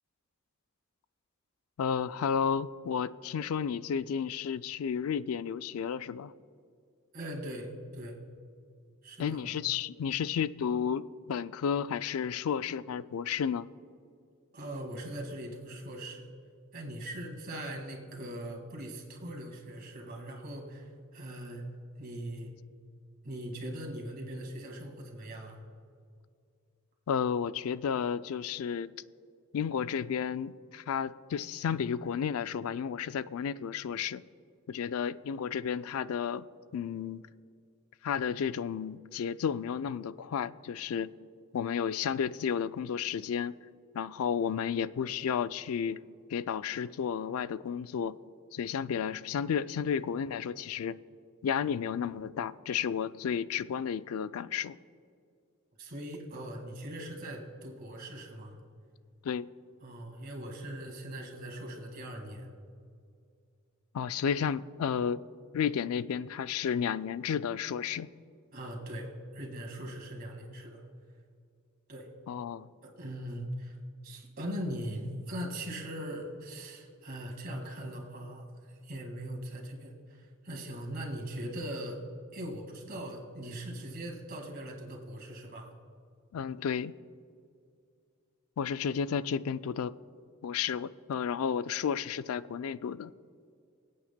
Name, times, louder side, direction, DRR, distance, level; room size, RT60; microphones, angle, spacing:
voice 1, 1.8-6.3 9.2-13.7 27.1-28.9 29.5-34.2 34.7-36.4 36.7-37.2 38.0-41.1 41.5-43.6 43.9-46.0 46.3-48.2 48.5-51.0 51.4-54.8 59.2-59.5 63.9-65.2 65.5-68.1 72.3-72.7 86.3-86.9 88.6-89.9 90.4-93.1, left 7 dB, 75° left, 15 dB, 0.3 m, -32 dB
voice 2, 7.1-7.7 7.9-8.2 9.0-9.4 14.5-16.3 16.7-21.6 22.0-22.5 23.2-25.6 55.8-58.5 59.8-62.5 68.5-70.8 71.9-72.1 72.8-73.8 74.0-82.0 82.3-85.7, right 1 dB, 45° right, 1 dB, 1.9 m, -40 dB
25.5 x 8.6 x 2.2 m, 2.3 s
head